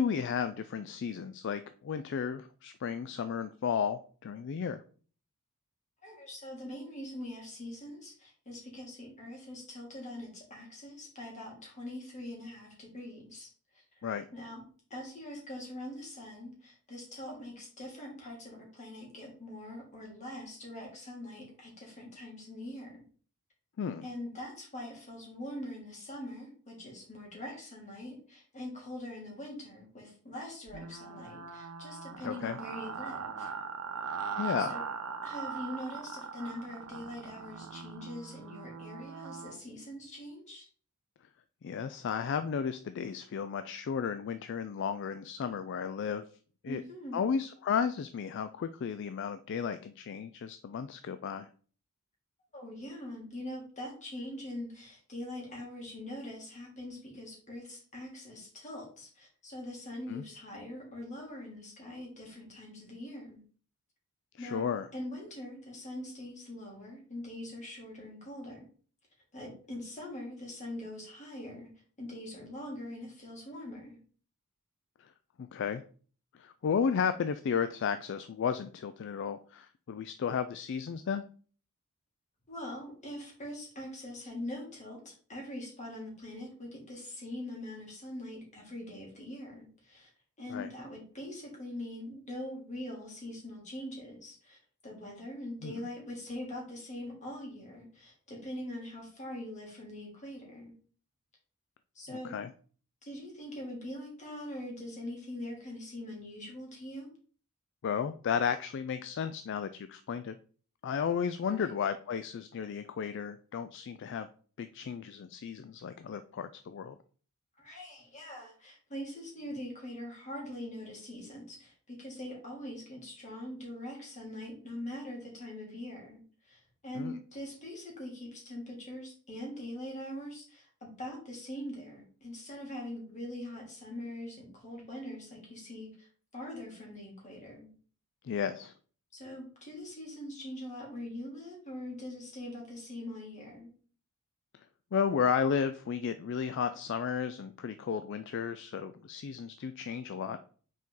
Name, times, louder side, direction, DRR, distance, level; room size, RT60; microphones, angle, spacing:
voice 1, 0.0-4.8 14.0-14.3 23.8-24.0 32.2-32.6 34.4-34.7 41.6-46.2 46.6-46.8 47.1-51.5 60.1-60.2 64.4-64.9 75.4-75.8 76.4-81.2 90.5-90.7 95.6-95.8 102.2-102.5 107.8-110.4 110.8-114.3 114.6-117.0 126.9-127.2 138.2-138.7 144.9-150.4, left 7 dB, 55° left, 11 dB, 0.3 m, -33 dB
voice 2, 6.0-13.8 14.3-14.6 14.9-23.0 24.0-33.5 34.6-34.8 35.2-40.7 46.7-47.2 52.5-63.4 64.4-64.7 64.9-68.6 69.3-71.7 72.0-74.0 82.5-90.1 90.4-94.6 94.8-100.7 101.9-102.3 103.0-107.1 111.5-111.7 117.6-137.7 139.1-143.7, left 1 dB, 35° left, -1 dB, 2.4 m, -43 dB
sound 1, 30.7-39.6, right 6 dB, 80° right, 0.7 m, -40 dB
6.0 x 4.3 x 3.7 m, 0.43 s
head